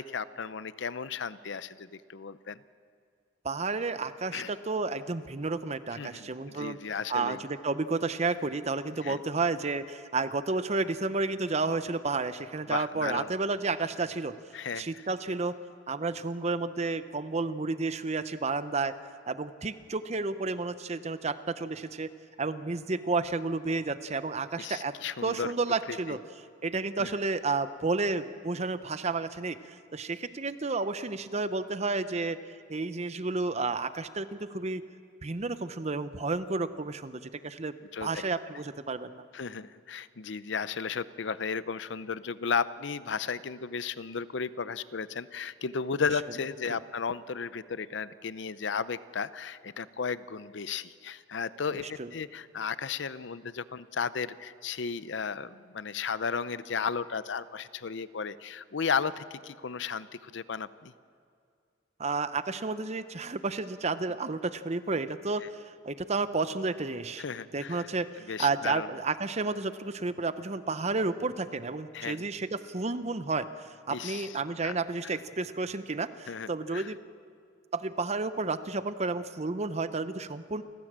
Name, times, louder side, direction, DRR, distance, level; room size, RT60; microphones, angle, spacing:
voice 1, 0.0-2.6 4.3-4.5 5.9-7.4 9.0-9.2 12.7-13.3 14.5-14.9 24.6-25.5 25.9-26.2 27.0-27.1 37.9-38.2 39.3-60.9 65.4-65.5 67.2-67.9 68.3-68.9 71.9-72.2 73.9-74.4 74.6-74.7 75.0-75.1 76.3-76.9, left 5 dB, 65° left, 16 dB, 0.6 m, -34 dB
voice 2, 3.4-6.8 7.1-14.4 14.7-15.6 15.9-18.9 19.3-22.1 22.4-24.9 25.2-26.2 26.6-32.4 32.7-34.8 35.2-37.7 38.0-39.2 52.0-52.1 62.0-67.2 67.5-77.0 77.7-80.6, right 3 dB, 35° right, 12 dB, 0.7 m, -31 dB
28.5 x 15.0 x 7.5 m, 2.3 s
head